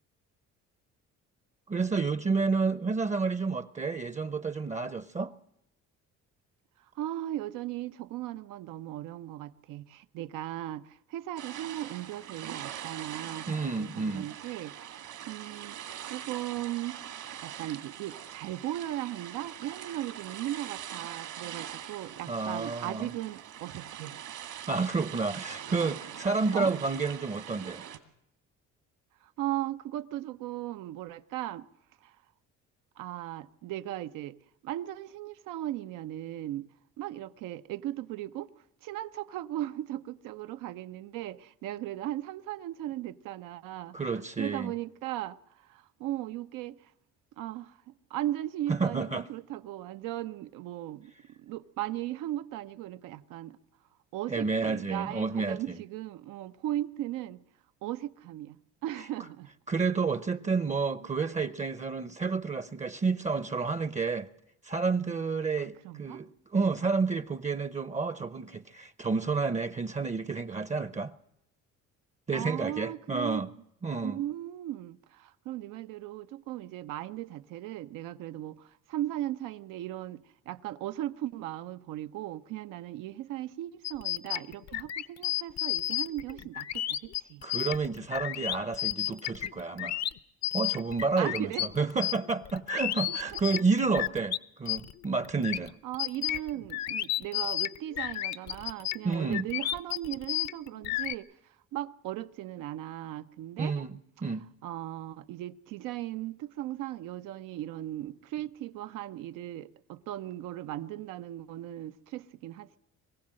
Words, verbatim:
그래서 요즘에는 회사 생활이 좀 어때? 예전보다 좀 나아졌어? 아, 여전히 적응하는 건 너무 어려운 것 같아. 내가 회사를 한 번 옮겨서 일을 왔잖아. 음, 그래서 음. 그런지, 음, 조금 약간 이게 잘 보여야 한다? 이런 생각이 좀 있는 것 같아. 그래가지고 약간 아, 아직은 어색해. 아, 그렇구나. 그 사람들하고 어, 관계는 좀 어떤데? 아, 그것도 조금 뭐랄까. 아, 내가 이제 완전 신입사원이면은 막 이렇게 애교도 부리고 친한 척하고 적극적으로 가겠는데 내가 그래도 한 삼, 사 년 차는 됐잖아. 그러다 그렇지. 보니까 어, 요게 아, 완전 신입사원이고 그렇다고 완전 뭐 노- 많이 한 것도 아니고 그러니까 약간 어색해. 애매하지. 나의 가장 애매하지. 지금 어, 포인트는 어색함이야. 그래도 어쨌든 뭐 그 회사 입장에서는 새로 들어갔으니까 신입사원처럼 하는 게 아, 사람들의 그런가? 그, 어, 사람들이 보기에는 좀, 어, 저분 괜- 겸손하네, 괜찮네, 이렇게 생각하지 않을까? 내 아, 생각에. 그럼, 어, 어, 음, 그럼 네 말대로 조금 이제 마인드 자체를 내가 그래도 뭐 삼, 사 년 차인데 이런 약간 어설픈 마음을 버리고 그냥 나는 이 회사의 신입사원이다. 이렇게 하고 생각해서 얘기하는 게 훨씬 낫겠다. 그치? 그러면 이제 사람들이 알아서 이제 높여줄 거야, 아마. 어, 저분 봐라, 아, 이러면서. 그래? 그 일은 어때? 그 맡은 일은? 아, 일은 음, 내가 웹 디자이너잖아. 그냥 원래 늘 음, 하던 일을 해서 그런지 막 어렵지는 않아. 근데 음, 음. 어, 이제 디자인 특성상 여전히 이런 크리에이티브한 일을 어떤 거를 만든다는 거는 스트레스긴 하지.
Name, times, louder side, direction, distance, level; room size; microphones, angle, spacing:
voice 1, 1.7-5.3 13.5-14.3 22.3-23.1 24.7-27.9 43.9-44.7 48.7-49.3 54.3-55.8 59.0-59.1 59.7-64.3 64.6-71.1 72.3-73.5 73.8-74.2 87.4-90.0 90.5-95.7 99.0-99.5 103.6-104.5, right 4 dB, 25° right, 0.7 m, -30 dB
voice 2, 7.0-13.5 13.8-14.8 15.3-17.2 17.4-24.2 26.5-26.8 29.2-31.7 32.0-32.2 33.0-34.4 34.6-36.7 37.0-38.5 38.8-44.0 44.4-46.9 47.4-51.1 51.4-53.6 54.1-57.4 57.8-59.5 65.8-66.2 72.3-73.5 74.0-87.4 91.2-91.9 93.1-93.4 95.8-101.3 101.7-103.9 104.6-112.8, right 14 dB, 90° right, 0.8 m, -37 dB
sound 1, 11.4-28.0, right 10 dB, 70° right, 2.1 m, -43 dB
sound 2, 83.8-94.4 94.7-101.2, left 13 dB, 60° left, 0.8 m, -32 dB
23.0 x 15.5 x 7.6 m
cardioid pair, 90°, 31 cm